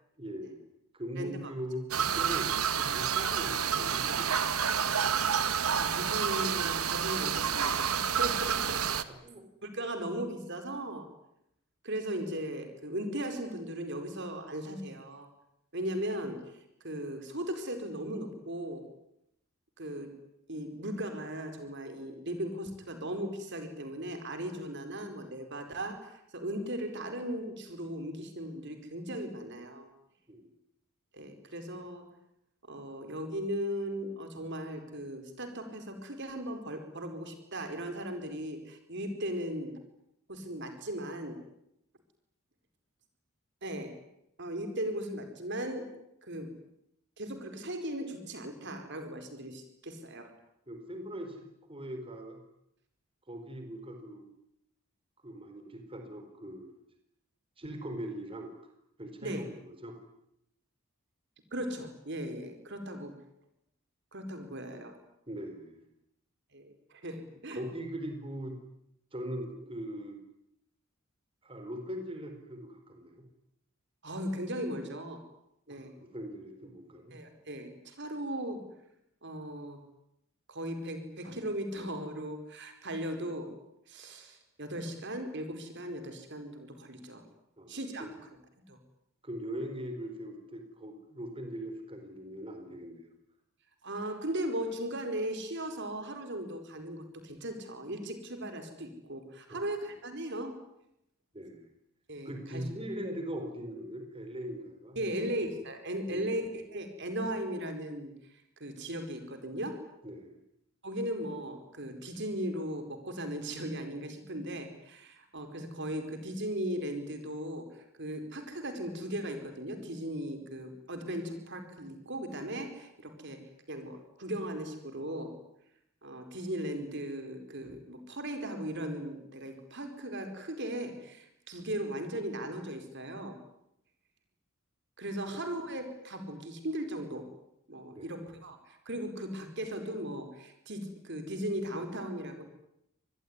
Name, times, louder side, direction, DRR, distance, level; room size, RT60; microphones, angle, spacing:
voice 1, 0.2-0.6 0.9-4.5 8.6-8.7 9.2-9.5 30.3-30.5 50.7-52.4 53.3-54.2 55.2-56.8 57.6-58.5 59.0-60.0 65.3-65.8 67.5-68.6 69.1-70.2 71.4-73.2 75.7-77.2 87.6-88.1 89.2-93.1 99.5-99.7 101.3-101.7 102.2-105.1 106.1-106.3 110.0-110.4 137.9-138.2, equal, 25° right, 5 dB, 4.5 m, -41 dB
sound 1, 1.9-9.0, right 7 dB, 85° right, 1.6 m, -29 dB
voice 2, 5.7-8.9 9.6-11.1 11.8-15.3 15.7-16.6 16.8-18.8 19.8-20.1 20.5-29.9 31.1-32.0 32.7-39.7 40.3-41.4 43.6-43.9 44.4-45.9 46.2-46.5 47.2-50.3 59.2-59.4 61.5-63.1 64.1-65.0 66.5-67.7 74.0-75.2 75.7-75.9 77.1-78.6 79.2-79.8 80.5-83.5 83.9-87.2 87.7-88.0 88.7-88.8 93.8-100.6 102.1-102.6 104.9-108.1 108.6-109.8 110.8-117.7 118.0-123.4 123.7-125.3 126.0-133.4 135.0-137.3 137.7-142.4, right 1 dB, 55° right, 7 dB, 4.7 m, -37 dB
27.0 x 21.0 x 9.9 m, 0.79 s
head